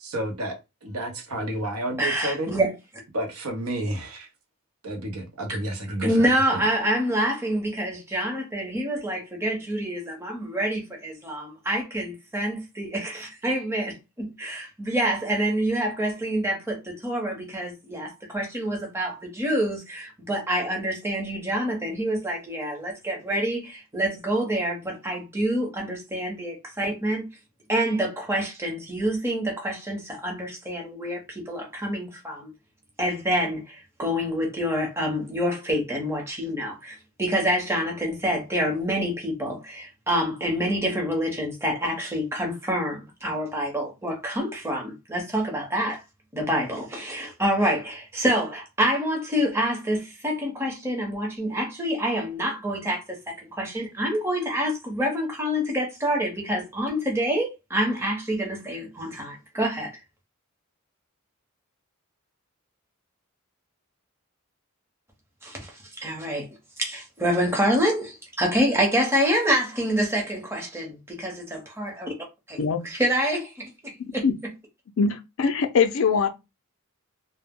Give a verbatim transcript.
So that that's probably why I'll date Soden. Yeah. But for me, that'd be good. Okay, yes, I can go for No, I, I'm laughing because Jonathan, he was like, forget Judaism. I'm ready for Islam. I can sense the excitement. Yes, and then you have Gresleen that put the Torah because, yes, the question was about the Jews, but I understand you, Jonathan. He was like, yeah, let's get ready. Let's go there. But I do understand the excitement and the questions, using the questions to understand where people are coming from. And then going with your um your faith and what you know, because as Jonathan said, there are many people um and many different religions that actually confirm our Bible or come from, let's talk about that, the Bible. All right, so I want to ask the second question. I'm watching, actually I am not going to ask the second question. I'm going to ask Reverend Carlin to get started because on today I'm actually going to stay on time. Go ahead. All right. Reverend Carlin? Okay, I guess I am asking the second question because it's a part of. Okay, should I? If you want.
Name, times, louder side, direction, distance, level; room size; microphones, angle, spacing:
voice 1, 0.0-2.5 3.1-4.3 4.8-6.3, right 1 dB, 75° right, 0.8 m, -31 dB
voice 2, 2.0-2.7 6.0-27.3 27.7-32.5 33.0-46.0 46.3-59.9 65.4-66.5 66.8-72.1 72.5-72.6 72.8-73.7 74.1-74.2, equal, 10° right, 0.7 m, -27 dB
voice 3, 75.0-76.3, left 5 dB, 65° left, 0.4 m, -22 dB
2.1 x 2.0 x 3.5 m
head